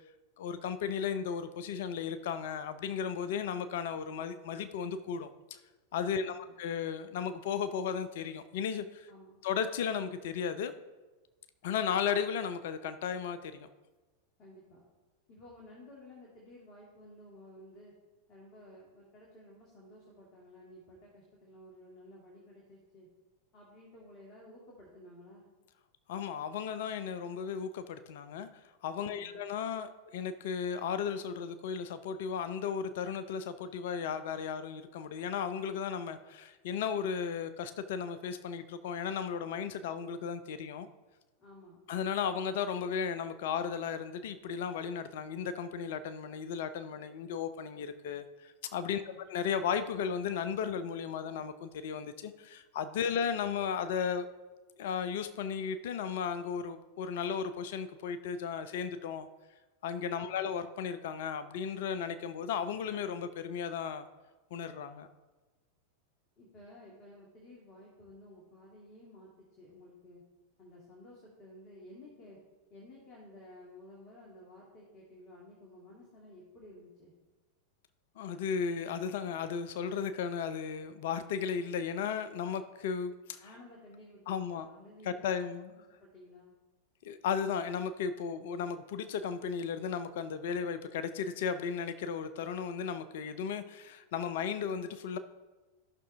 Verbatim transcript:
ஒரு கம்பெனியில் இந்த ஒரு பொசிஷனில் இருக்காங்க அப்படிங்கிற போதே நமக்கான ஒரு மதி மதிப்பு வந்து கூடும். அது நமக்கு நமக்கு போக போக தான் தெரியும். இனி தொடர்ச்சியில் நமக்கு தெரியாது, ஆனால் நாளடைவில் நமக்கு அது கட்டாயமாக தெரியும். கண்டிப்பாக. இப்போ உங்கள் நண்பர்கள் அந்த திடீர் வாய்ப்பு வந்து உங்க வந்து ரொம்ப கிடைச்ச ரொம்ப சந்தோஷப்பட்டாங்களா? நீ பட்ட கஷ்டத்துக்குலாம் ஒரு நல்ல வழி கிடைச்சிருச்சு அப்படின்ட்டு உங்களை ஏதாவது ஊக்கப்படுத்தினாங்களா? ஆமா. அவங்க தான் என்ன ரொம்பவே ஊக்கப்படுத்துனாங்க. அவங்க இல்லன்னா, எனக்கு ஆறுதல் சொல்றதுக்கோ, இல்ல சப்போர்ட்டிவா அந்த ஒரு தருணத்தில சப்போர்ட்டிவா யா வேற யாரும் இருக்க முடியாது. ஏன்னா, அவங்களுக்கு தான் நம்ம என்ன ஒரு கஷ்டத்த நம்ம ஃபேஸ் பண்ணிக்கிட்டு இருக்கோம். ஏன்னா, நம்மளோட மைண்ட் செட் அவங்களுக்கு தான் தெரியும். ஆமா. அதனால அவங்க தான் ரொம்பவே நமக்கு ஆறுதலா இருந்துட்டு, இப்படிலாம் வழி நடத்துனாங்க. இந்த கம்பெனியில அட்டெண்ட் பண்ணு, இதில அட்டெண்ட் பண்ணு, இங்க ஓப்பனிங் இருக்கு. அப்படின்ற மாரி நெறைய வாய்ப்புகள் வந்து நண்பர்கள் மூலியமா தான் நமக்கும் தெரிய வந்துச்சு. அதுல நம்ம அத அ யூஸ் பண்ணிக்கிட்டு நம்ம அங்க ஒரு ஒரு நல்ல ஒரு பொசிஷனுக்கு போயிட்டு ஜா சேர்ந்துட்டோம். அங்க நம்மளால ஒர்க் பண்ணியிருக்காங்க அப்படின்ற நெனைக்கும்போது, அவங்களுமே ரொம்ப பெருமையா தான் உணர்றாங்க. இப்ப இப்ப நம்ம திடீர் வாய்ப்பு வந்து உங்க பாதையே மாத்துச்சு. உங்களுக்கு அந்த சந்தோஷத்த வந்து என்னைக்கு என்னைக்கு அந்த முத முத அந்த வார்த்தை கேட்டீங்களோ, அன்னைக்கு உங்க மனசெல்லாம் எப்படி இருந்துச்சு? அது அதுதாங்க. அது சொல்றதுக்கான அது வார்த்தைகளே இல்ல. ஏன்னா, நமக்கு ஆனந்த கண்ணீர் ஆமா. விட்டீங்களா? அழுதீங்களா? கட்டாயம். சந்தோஷப்பட்டீங்களா? எ அதுதான். நமக்கு இப்போ ஒ- நமக்கு புடிச்ச கம்பெனியிலருந்து நமக்கு அந்த வேலைவாய்ப்பு கிடைச்சிருச்சு அப்படின்னு நெனைக்கிற ஒரு தருணம் வந்து நமக்கு எதுவுமே நம்ம மைண்ட் வந்துட்டு ஃபுல்லா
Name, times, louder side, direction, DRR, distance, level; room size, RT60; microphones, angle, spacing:
voice 1, 0.4-5.6 5.9-9.1 9.4-10.7 11.6-13.7 26.1-28.5 28.8-40.9 41.9-49.0 49.3-54.3 54.8-59.3 59.8-64.1 64.5-65.1 78.2-83.4 84.3-84.7 85.1-85.7 87.0-95.2, left 7 dB, 55° left, 11 dB, 0.6 m, -35 dB
voice 2, 6.1-6.5 9.1-9.4 14.4-14.8 15.3-17.9 18.3-23.1 23.5-25.4 29.1-29.4 41.4-41.8 48.9-49.2 60.2-60.4 66.4-69.3 69.6-70.2 70.6-72.4 72.7-77.1 83.4-86.5, left 1 dB, 35° left, -3 dB, 2.4 m, -54 dB
14.0 x 6.1 x 3.5 m, 1.2 s
figure-of-eight pair, 90°, 0 cm